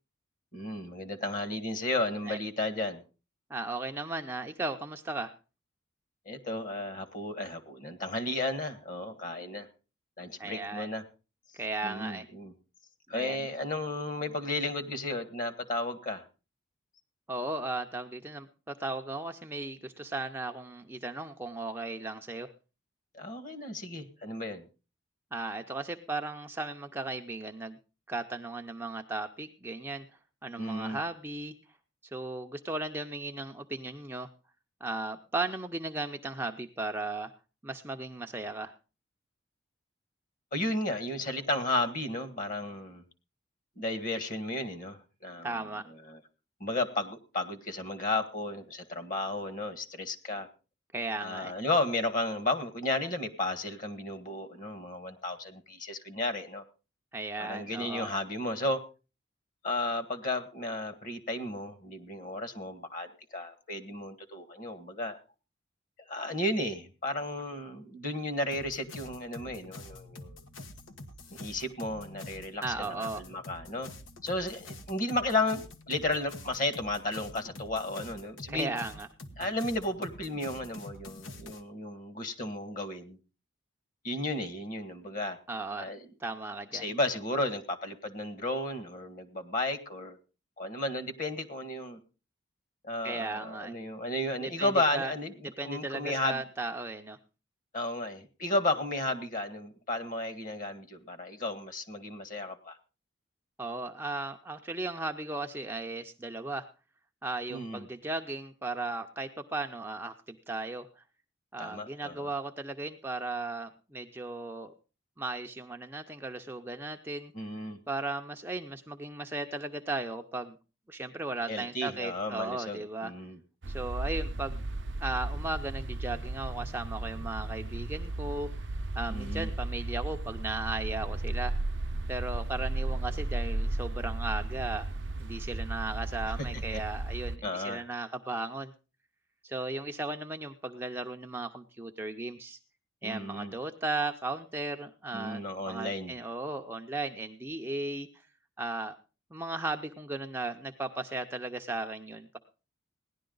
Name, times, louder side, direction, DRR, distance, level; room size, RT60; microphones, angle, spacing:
voice 1, 0.5-3.0 6.2-9.7 10.2-11.0 11.8-12.5 13.1-16.2 23.1-24.6 30.6-31.0 40.5-43.0 43.8-45.6 46.1-46.2 46.6-50.5 51.2-56.6 57.4-58.8 59.6-65.2 66.1-70.4 71.4-73.9 74.2-78.7 79.4-83.2 84.0-85.4 85.8-86.0 86.7-90.2 90.6-92.0 92.8-96.4 97.7-102.7 107.5-107.8 111.6-112.3 117.3-117.8 121.5-123.4 129.1-129.5 136.2-136.8 137.4-137.8 143.0-143.5 145.1-146.1, left 2 dB, 40° left, 8 dB, 1.6 m, -33 dB
voice 2, 3.5-5.3 10.4-10.9 11.6-12.3 13.1-13.4 17.3-22.5 25.3-27.8 28.1-30.1 30.4-31.5 32.1-34.3 34.8-37.3 37.6-38.7 45.4-45.9 50.9-51.5 57.1-58.1 72.6-73.2 78.5-79.1 85.5-85.9 86.2-86.9 93.0-93.7 94.4-95.1 95.6-97.2 103.6-106.7 107.2-110.9 111.5-114.7 115.2-117.3 117.9-120.6 120.9-123.1 123.7-124.6 125.0-128.5 128.9-131.5 132.1-134.9 135.2-138.7 139.4-142.6 143.0-148.1 148.6-149.0 149.3-152.4, right 2 dB, 10° right, 4 dB, 0.6 m, -36 dB
sound 1, 68.5-81.6, left 2 dB, 85° left, 1.5 m, -46 dB
sound 2, 123.6-137.4, right 2 dB, 65° right, 0.7 m, -34 dB
17.5 x 11.0 x 3.9 m, 0.33 s
head